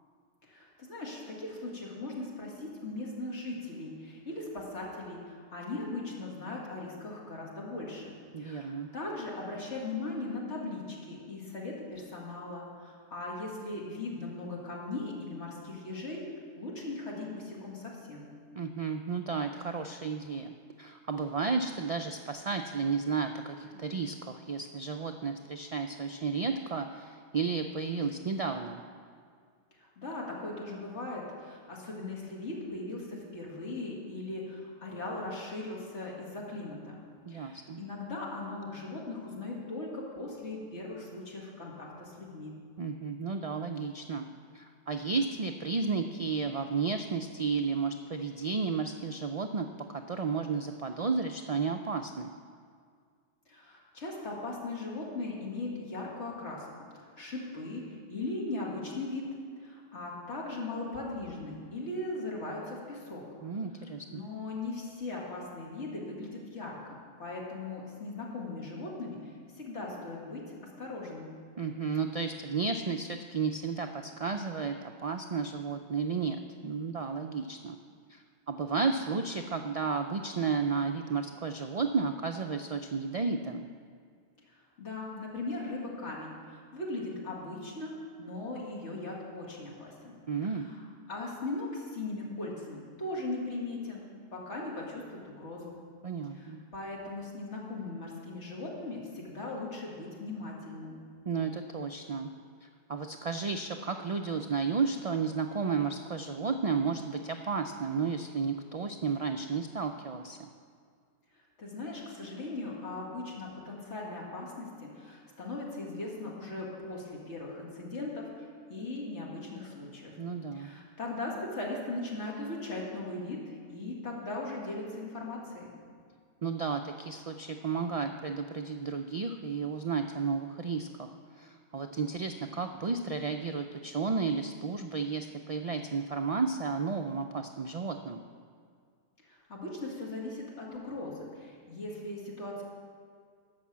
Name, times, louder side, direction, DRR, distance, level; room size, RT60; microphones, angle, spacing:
voice 1, 0.5-16.2 16.6-18.3 29.8-37.0 37.3-42.6 53.5-56.7 56.9-59.2 59.6-63.2 64.1-70.4 70.8-71.3 84.5-87.9 88.2-90.1 90.5-90.8 91.1-94.1 94.3-95.8 96.4-101.0 111.6-120.2 120.5-125.7 139.2-142.6, left 2 dB, 85° left, -3 dB, 2.3 m, -39 dB
voice 2, 8.3-8.9 18.6-28.8 37.3-37.8 42.8-44.3 44.5-49.7 49.9-52.3 63.4-64.2 71.6-77.8 78.1-83.7 90.3-90.6 96.0-96.6 101.3-102.3 102.6-110.5 120.2-120.7 126.4-138.2, right 5 dB, 60° right, 5 dB, 0.3 m, -33 dB
13.0 x 5.7 x 7.3 m, 2.1 s
omnidirectional pair, 1.2 m